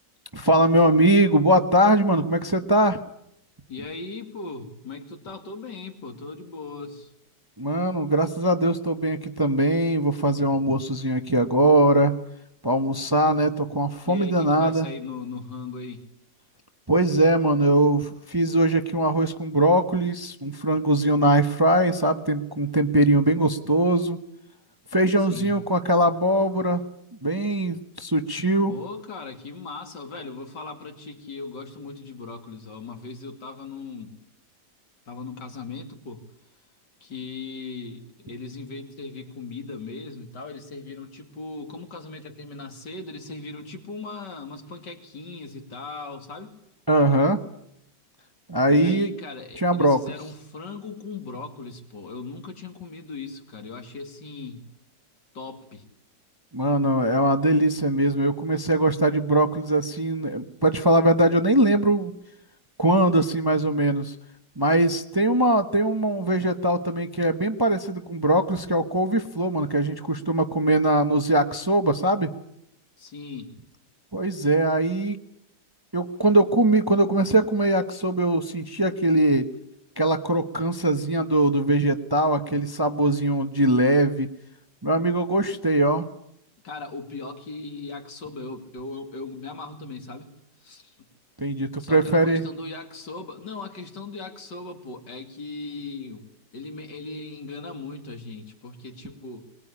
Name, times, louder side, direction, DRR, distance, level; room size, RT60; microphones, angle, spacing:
voice 1, 0.3-3.0 7.6-12.1 12.6-14.9 16.9-24.2 24.9-26.8 27.2-28.8 46.9-47.4 48.5-49.1 49.6-50.0 56.5-62.1 62.8-64.1 64.6-72.3 74.1-75.2 75.9-79.5 80.0-84.3 84.8-86.0 91.4-92.4, right 1 dB, 15° right, 8 dB, 0.9 m, -21 dB
voice 2, 3.7-7.1 14.0-16.0 25.3-25.6 28.7-34.1 35.1-36.2 37.0-46.5 48.7-54.6 55.3-55.9 73.0-73.5 86.6-90.3 90.6-90.9 91.8-96.3 96.5-99.4, left 3 dB, 75° left, 6 dB, 3.3 m, -38 dB
22.5 x 20.5 x 9.9 m, 0.77 s
omnidirectional pair, 1.9 m